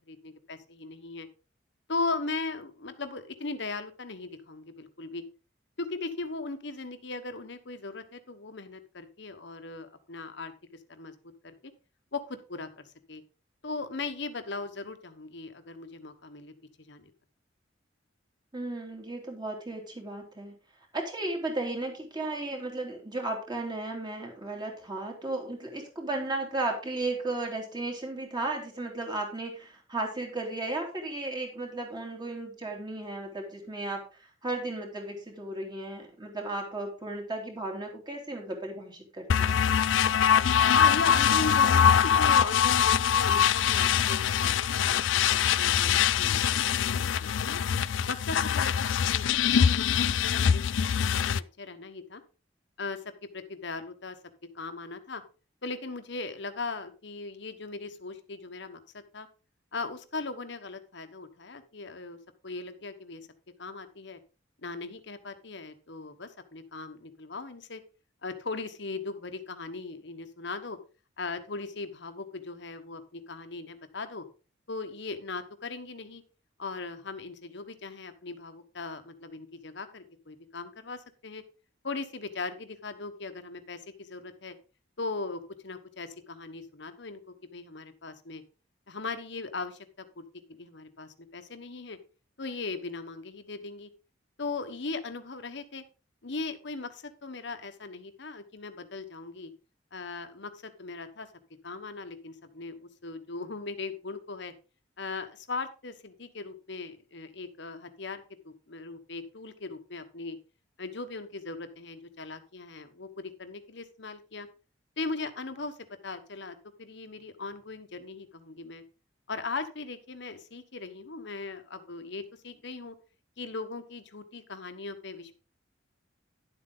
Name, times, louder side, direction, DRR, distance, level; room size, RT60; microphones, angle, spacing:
voice 1, 0.1-1.3 1.9-5.2 5.8-10.5 10.9-11.1 11.4-11.5 12.1-13.2 13.6-17.1 40.7-47.6 48.0-48.8 49.0-52.2 52.8-54.2 54.5-55.2 55.6-59.3 59.7-62.2 62.4-63.3 63.6-64.2 64.6-67.8 68.2-70.8 71.2-74.2 74.7-76.2 76.6-81.4 81.8-84.5 85.0-88.4 88.9-92.0 92.4-93.9 94.4-95.8 96.2-99.5 99.9-101.3 101.6-104.5 105.0-110.4 110.8-114.5 115.0-115.8 116.0-118.8 119.3-122.9 123.4-125.3, left 3 dB, 65° left, 9 dB, 1.2 m, -38 dB
voice 2, 18.5-20.6 20.9-39.6, right 2 dB, 25° right, 1 dB, 3.1 m, -35 dB
sound 1, 39.3-51.4, left 8 dB, 80° left, 0.4 m, -23 dB
11.0 x 7.8 x 3.9 m, 0.34 s
head